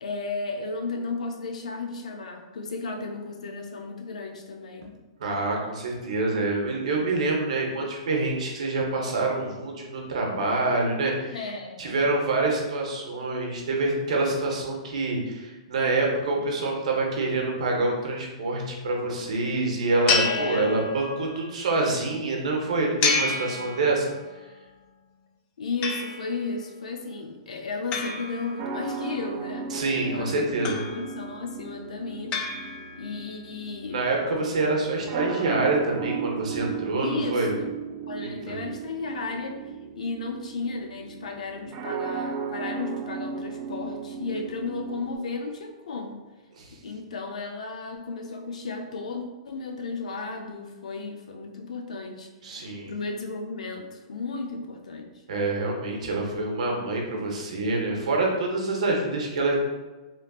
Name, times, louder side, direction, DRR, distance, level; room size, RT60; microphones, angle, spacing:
voice 1, 0.0-4.9 11.1-12.0 20.2-20.7 25.6-29.7 30.1-30.5 30.8-34.1 37.0-37.7 38.1-39.6 39.9-46.2 46.8-52.3 52.9-55.2, left 3 dB, 90° left, 3 dB, 0.6 m, -34 dB
voice 2, 5.2-11.4 11.8-24.1 29.7-30.8 33.9-37.5 38.2-38.6 46.6-46.8 52.4-52.9 55.3-59.5, right 2 dB, 75° right, 0 dB, 0.9 m, -26 dB
sound 1, 20.1-21.3 23.0-24.3 25.8-26.5 27.9-29.1 30.7-31.4 32.3-33.2, left 4 dB, 30° left, 0.4 m, -29 dB
sound 2, 28.6-45.1, right 6 dB, 35° right, 0.4 m, -35 dB
3.3 x 3.1 x 2.4 m, 1.2 s
hypercardioid pair, 140°, 4 cm